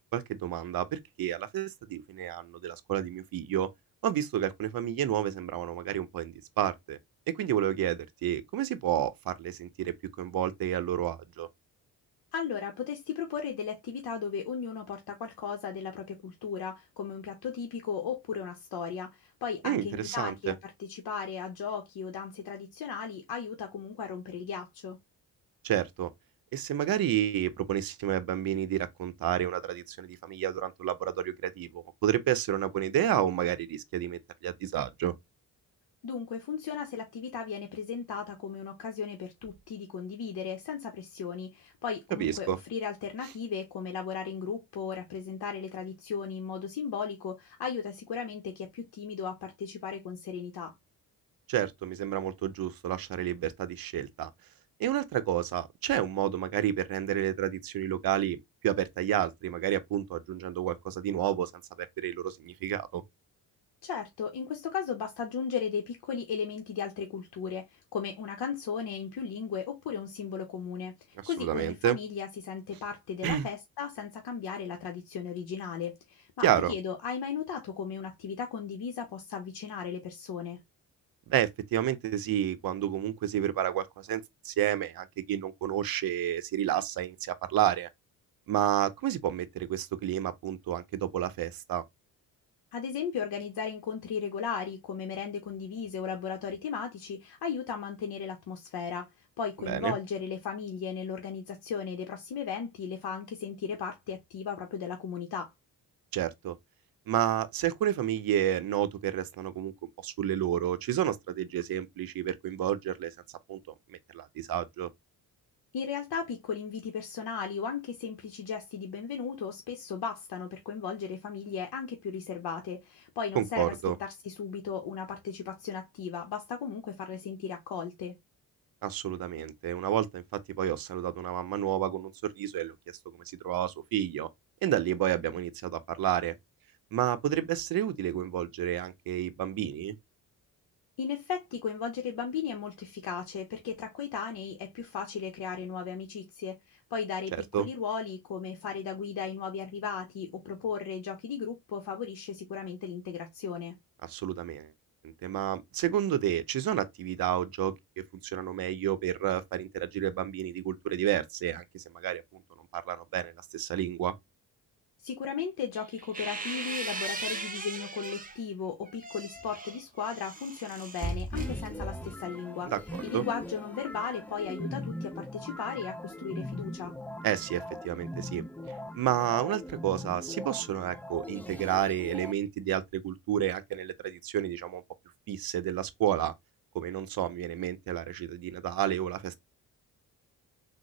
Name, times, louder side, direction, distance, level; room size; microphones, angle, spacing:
voice 1, 0.1-3.7 4.0-7.0 7.3-11.5 19.6-20.5 25.6-26.1 26.5-35.1 42.2-42.6 51.5-54.3 54.8-58.4 58.6-61.5 62.0-63.0 71.2-72.0 73.2-73.5 76.4-76.7 81.3-87.9 88.5-91.8 99.7-99.9 106.1-106.6 107.1-113.1 113.5-114.9 123.3-124.0 128.8-132.7 133.4-134.3 134.6-136.4 136.9-140.0 147.5-147.7 154.0-154.7 155.0-157.7 158.2-162.2 162.7-164.1 172.7-173.2 177.2-178.4 178.9-184.8 185.3-186.3 186.7-189.3, right 11 dB, 55° right, 0.6 m, -30 dB
voice 2, 12.3-25.0 36.0-50.7 63.8-70.9 71.3-80.6 92.7-99.1 99.4-105.5 115.7-128.1 141.0-153.7 165.0-172.7 173.0-176.9, left 6 dB, 65° left, 0.8 m, -36 dB
sound 1, 165.7-168.4 168.9-172.2, right 3 dB, 20° right, 0.8 m, -37 dB
sound 2, 171.3-182.3, left 1 dB, 5° left, 0.3 m, -41 dB
3.7 x 2.1 x 3.0 m
supercardioid pair, 55°, 42 cm